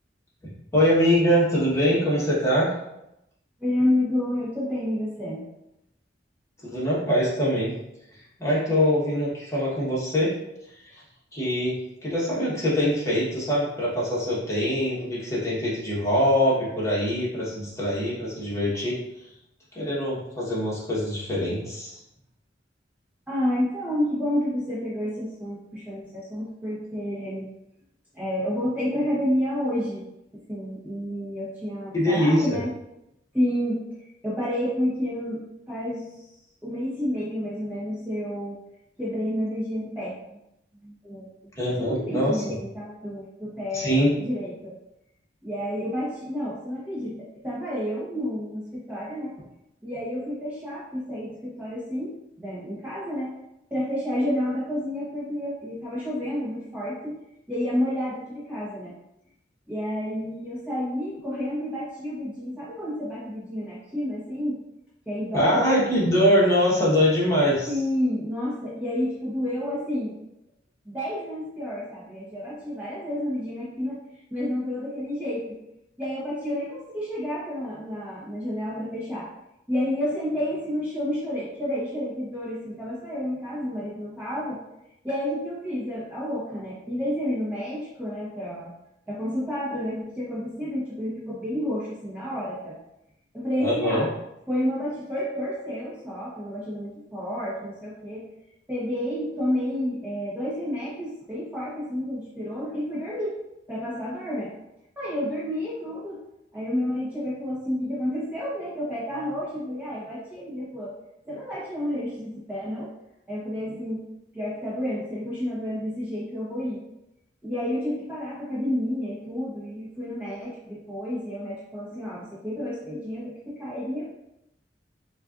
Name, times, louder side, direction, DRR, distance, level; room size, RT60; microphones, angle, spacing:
voice 1, 0.7-2.7 6.6-7.7 8.4-10.3 11.3-18.9 19.7-22.0 31.9-32.6 41.6-42.4 43.7-44.1 65.3-67.7 93.6-94.1, equal, 15° left, -7 dB, 1.3 m, -23 dB
voice 2, 3.6-5.4 23.3-27.5 28.1-30.0 30.3-32.7 33.3-33.8 34.2-36.3 36.6-38.6 39.0-40.1 40.8-41.3 41.8-44.7 45.4-49.3 49.8-52.1 52.4-53.3 53.7-57.1 57.5-58.9 59.7-64.6 65.1-65.7 67.7-70.1 70.8-74.0 74.3-75.6 76.0-79.3 79.7-84.6 85.0-88.7 89.1-92.8 93.3-94.1 94.5-98.2 98.7-103.3 103.7-104.5 105.0-106.2 106.5-110.9 111.3-112.9 113.3-114.0 114.3-116.8 117.4-124.1, left 1 dB, 10° right, -8 dB, 1.0 m, -30 dB
6.4 x 2.4 x 2.5 m, 0.85 s
head